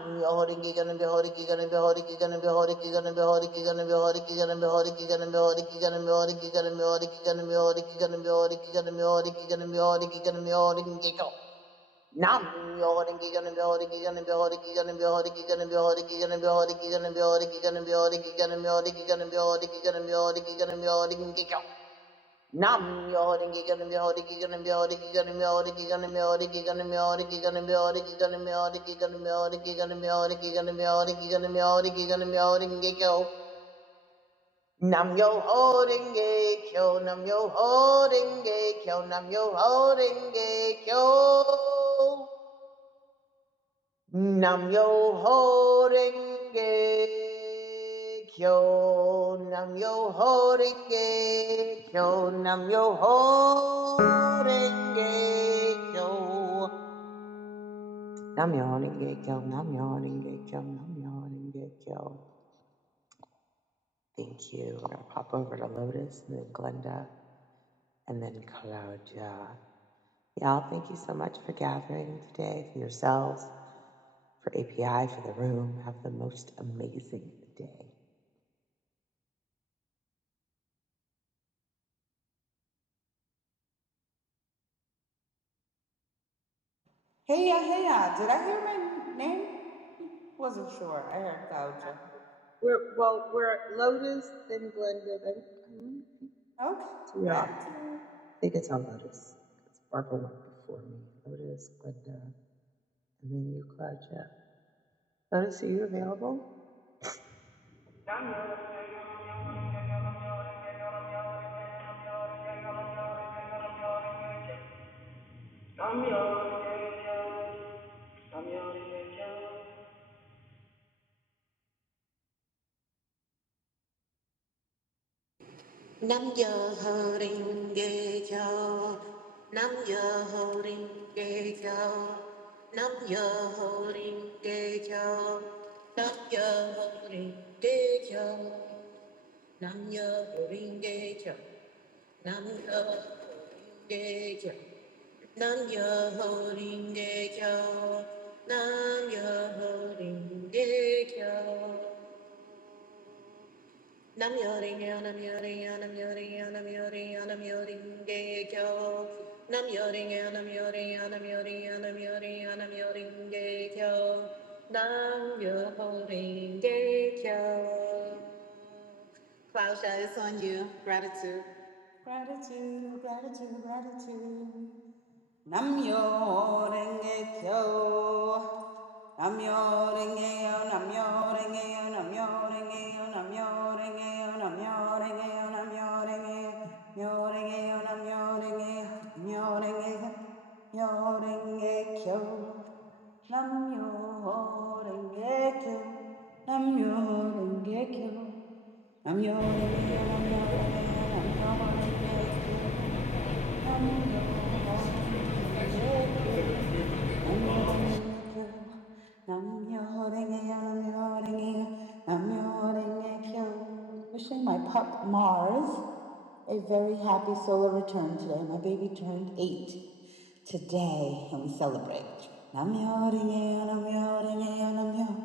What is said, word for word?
Hori Gigan and Behori Gigan and Behori Gigan and Behori Gigan and Behori Gigan and Behori Gigan and Behori Gigan and Behori Gigan and Behori Gigan and Behori Gigan and Behori Gigan and Behori Gigan and Behori Gigan and Behori Gigan and Behori Gigan. Nam Yohori Gigan and Behori Gigan and Behori Gigan and Behori Gigan and Behori Gigan and Behori Gigan and Behori Gigan and Behori Gigan and Behori Gigan and Behori Gigan and Behori Gigan and Behori Gigan. Nam Yohori Gigan and Behori Gigan and Behori Gigan and Behori Gigan and Behori Gigan and Behori Gigan and Behori Gigan and Behori Gigan and Behori Gigan and Behori Gigan and Behori Gigan and Behori Gigan and Behori Gigan. Nam yo holding gay kyo, nam yo holding gay kyo, nam yo holding gay kyo. Nam yo holding gay kyo, nam yo holding gay kyo, nam yo holding gay kyo. Nam yo holding gay kyo, nam yo holding gay kyo, nam yo holding gay kyo. Thank you. We're going to pop over to Lotus, and then Glenda, and then Claudia. Y'all, thank you so much for gathering today, for yourselves, for A P I, for the room. Have the most amazing day. Hey ya, hey ya. Did I hear my name? Wasn't sure. I heard Claudia. We're well, we're at Lotus, then Glenda, then okay. So yeah, I think it's on Lotus. It's Barbara went before me. Lotus, Glenda, and then you, Claudia. Lotus, are you available? Nam yo ho ring ge kyo, nam yo ho ring ge kyo, nam yo ho ring ge kyo, nam yo ho ring ge kyo, nam yo ho ring ge kyo, nam yo ho ring ge kyo, nam yo ho ring ge kyo, nam yo ho ring ge kyo. Nam yoring yo, nam yoring yo, nam yoring yo, nam yoring yo, nam yoring ge kyo. Nam yoring yo, nam yoring yo, nam yoring yo, nam yoring yo, nam yoring ge kyo. Nam yoring ge kyo. Claudia, it's on you. Gratitude. Gratitude, gratitude, gratitude. Namyo renge kyo. Namyo renge yo, namyo renge yo, namyo renge yo, namyo renge yo, namyo renge yo, namyo renge yo, namyo renge yo, namyo renge yo, namyo renge kyo. Namyo renge kyo. Namyo renge kyo. Namyo renge yo, namyo renge yo, namyo renge kyo. Namyo Wishing my pup Mars a very happy solar return today. My baby turned eight today, and we celebrate.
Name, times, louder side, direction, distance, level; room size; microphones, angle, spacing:
voice 1, 0.0-11.3 12.1-21.6 22.5-33.3 34.8-42.3 44.1-56.7 58.4-62.2 64.2-67.1 68.1-69.6 70.4-73.4 74.4-77.3 77.6-77.7 91.8-91.9 92.6-94.2 94.5-95.4 95.7-96.3 97.1-97.5 98.4-99.1 99.9-100.3 100.7-101.0 101.3-101.6 101.8-102.3 103.2-104.3 105.3-106.4 107.0-107.2, right 2 dB, 25° right, 0.5 m, -28 dB
Piano, 54.0-60.7, left 7 dB, 90° left, 0.4 m, -33 dB
voice 2, 87.3-89.5 90.0-90.1 90.4-92.0 96.6-96.8 97.3-98.0 172.1-174.7 175.5-178.5 179.2-186.6 187.0-190.1 190.7-192.7 193.3-195.9 196.4-198.5 199.0-203.1 203.6-206.7 207.2-208.8 209.3-211.7 212.1-215.8 216.5-219.8 220.1-222.3 222.5-225.2, right 2 dB, 45° right, 1.4 m, -32 dB
voice 3, 108.1-119.8 120.4-120.6, left 1 dB, 5° left, 2.1 m, -37 dB
voice 4, 125.4-141.5 142.2-169.3 169.5-171.5, right 5 dB, 70° right, 0.7 m, -33 dB
sound 1, 199.4-208.0, left 3 dB, 50° left, 0.8 m, -31 dB
14.0 x 13.0 x 7.4 m
wide cardioid pair, 55°, 15 cm